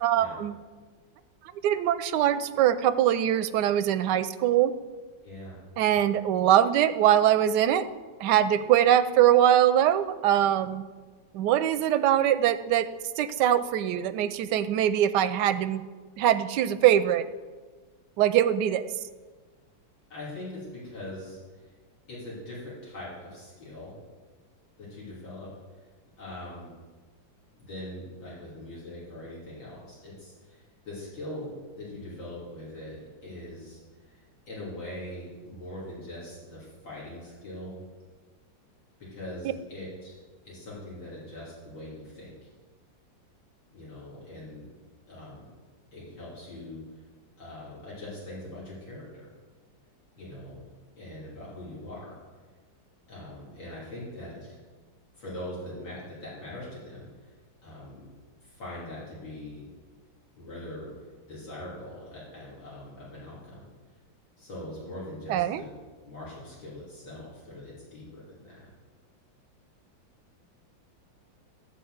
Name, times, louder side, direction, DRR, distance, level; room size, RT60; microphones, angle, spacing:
voice 1, 0.0-0.5 1.6-4.7 5.8-7.8 8.2-10.8 11.3-12.9 13.2-15.8 16.2-17.3 18.2-18.9 65.3-65.6, right 11 dB, 75° right, 13 dB, 1.1 m, -22 dB
voice 2, 5.2-5.6 5.9-6.0 20.1-21.7 22.1-24.0 24.8-25.5 26.2-26.7 27.5-33.8 34.1-34.2 34.5-37.7 39.1-40.1 40.4-42.3 43.7-44.7 45.1-45.4 45.9-46.8 47.4-49.3 50.2-50.7 51.0-52.2 53.1-54.6 55.1-57.3 57.6-58.1 58.5-59.7 60.4-60.9 61.3-63.7 64.4-65.7 66.0-68.7, left 1 dB, 80° left, -8 dB, 4.0 m, -42 dB
13.5 x 4.5 x 7.9 m, 1.4 s
omnidirectional pair, 2.1 m